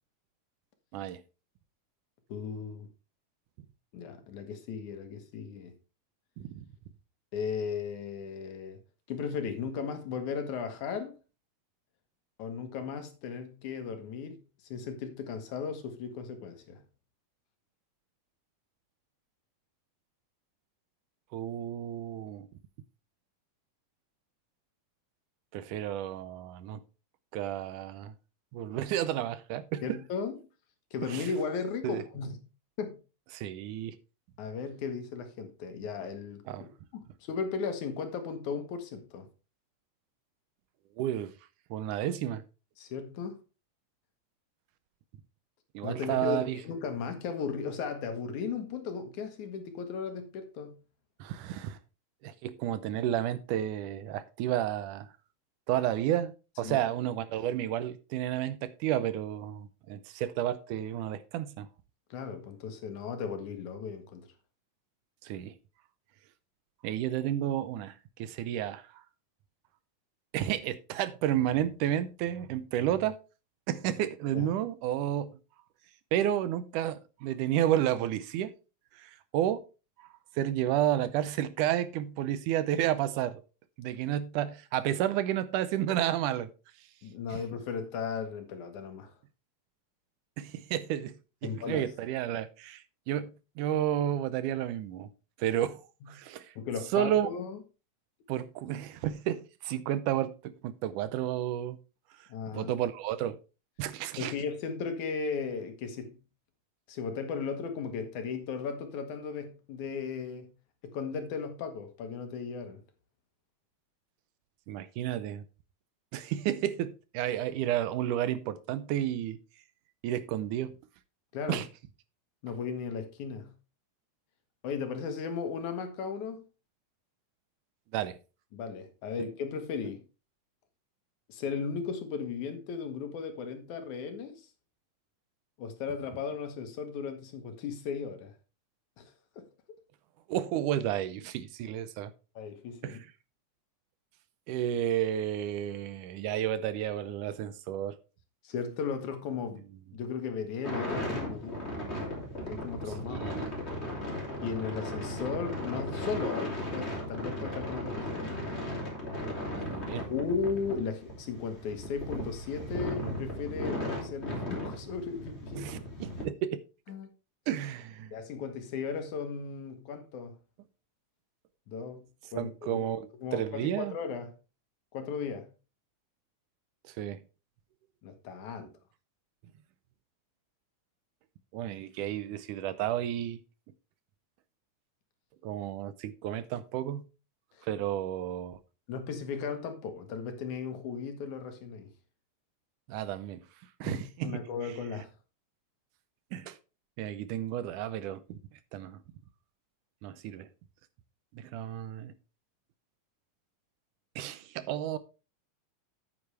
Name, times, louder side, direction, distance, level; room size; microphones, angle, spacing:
voice 1, 2.3-2.9 3.9-5.7 7.3-8.8 9.1-11.2 12.4-14.4 14.7-16.8 29.8-30.4 30.9-32.4 32.8-33.0 34.4-39.3 42.8-43.4 45.8-50.7 56.6-56.8 62.1-64.3 74.3-74.5 87.0-89.1 91.4-91.9 96.6-97.6 102.3-102.7 104.2-106.2 106.9-110.5 110.8-112.8 121.3-121.6 122.4-123.5 124.6-126.4 128.5-130.0 131.3-134.5 135.6-138.3 139.0-139.5 142.4-143.0 148.4-149.6 149.9-151.6 152.5-153.3 154.4-158.7 160.1-165.7 166.9-167.1 168.1-170.3 171.7-172.0 172.3-172.8 173.2-174.3 174.9-175.5 178.0-178.7 187.5-187.7 188.9-191.9 193.8-195.1, left 6 dB, 70° left, 2.7 m, -36 dB
voice 2, 21.3-22.5 25.5-26.8 27.3-28.1 28.5-30.0 31.0-31.3 31.8-32.0 33.3-34.0 36.5-36.7 41.0-41.3 41.7-42.4 45.7-46.6 51.2-51.8 52.2-55.1 55.7-61.7 65.2-65.5 66.8-68.8 70.3-73.2 73.7-75.4 76.1-78.5 79.0-79.6 80.4-83.4 83.8-86.5 87.3-87.4 90.4-91.2 91.4-95.1 95.4-95.8 96.1-96.5 96.9-97.3 98.3-101.8 102.5-103.4 103.8-104.3 114.7-115.4 116.1-119.4 120.0-120.8 121.5-121.7 127.9-128.2 140.3-142.1 142.8-143.0 144.5-148.0 153.1-153.5 159.6-160.1 165.6-166.6 167.5-168.1 172.4-173.9 177.0-177.2 181.5-183.4 185.4-187.1 187.7-188.6 192.9-193.4 193.8-194.4 196.3-196.6 197.0-198.4 198.7-199.0 200.0-200.5 201.3-202.1 204.2-205.0, right 11 dB, 80° right, 2.3 m, -31 dB
sound 1, 150.6-166.2, left 1 dB, 20° left, 3.0 m, -36 dB
8.9 x 8.8 x 3.3 m
omnidirectional pair, 3.6 m